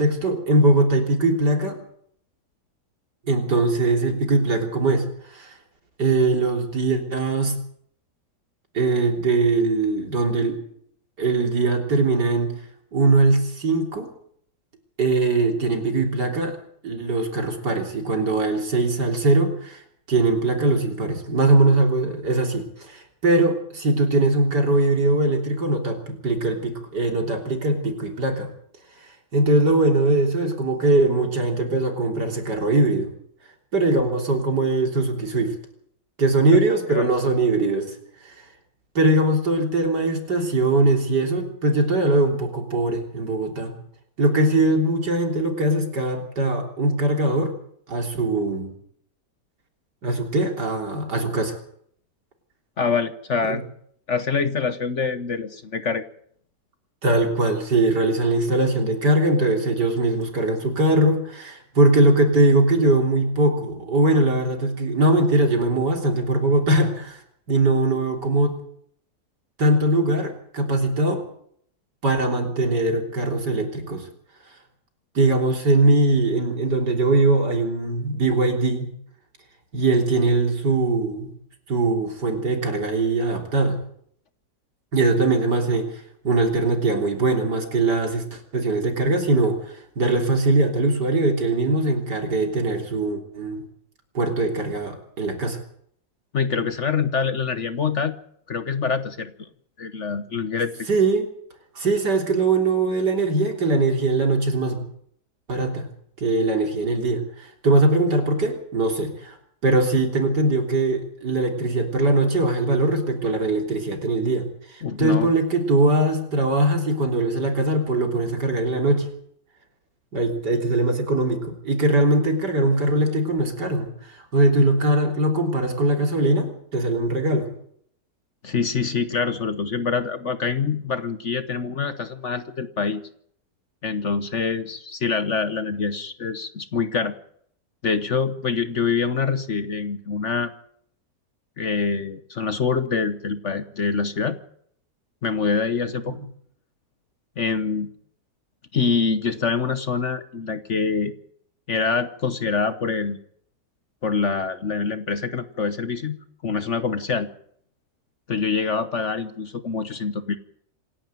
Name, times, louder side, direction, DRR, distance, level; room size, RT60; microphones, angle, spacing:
voice 1, 0.0-1.8 3.3-5.1 5.3-5.5 6.0-7.6 8.7-10.6 11.2-12.5 12.9-14.1 15.0-16.6 16.8-19.8 20.1-28.5 29.3-33.1 33.7-35.5 36.2-37.9 38.3-38.4 39.0-43.7 44.2-47.5 47.9-48.7 50.0-51.6 53.5-53.6 57.0-67.2 67.5-68.6 69.6-71.2 72.0-74.1 75.2-78.9 79.7-81.3 81.7-83.8 84.9-85.9 86.2-93.6 94.1-95.6 100.9-101.3 101.8-104.8 105.5-105.9 106.2-109.3 109.6-119.1 120.1-127.5 146.1-146.2, right 2 dB, 75° right, 3 dB, 4.1 m, -21 dB
voice 2, 52.8-53.6 54.1-56.0 96.3-98.1 98.5-99.3 99.8-100.9 114.8-115.3 128.4-133.0 133.8-137.1 137.8-140.5 141.6-144.4 145.2-146.2 147.4-147.9 148.7-151.1 151.7-153.2 154.0-156.2 156.4-157.3 158.3-160.4, left 5 dB, 50° left, 11 dB, 1.3 m, -25 dB
26.5 x 11.5 x 9.2 m, 0.67 s
omnidirectional pair, 1.8 m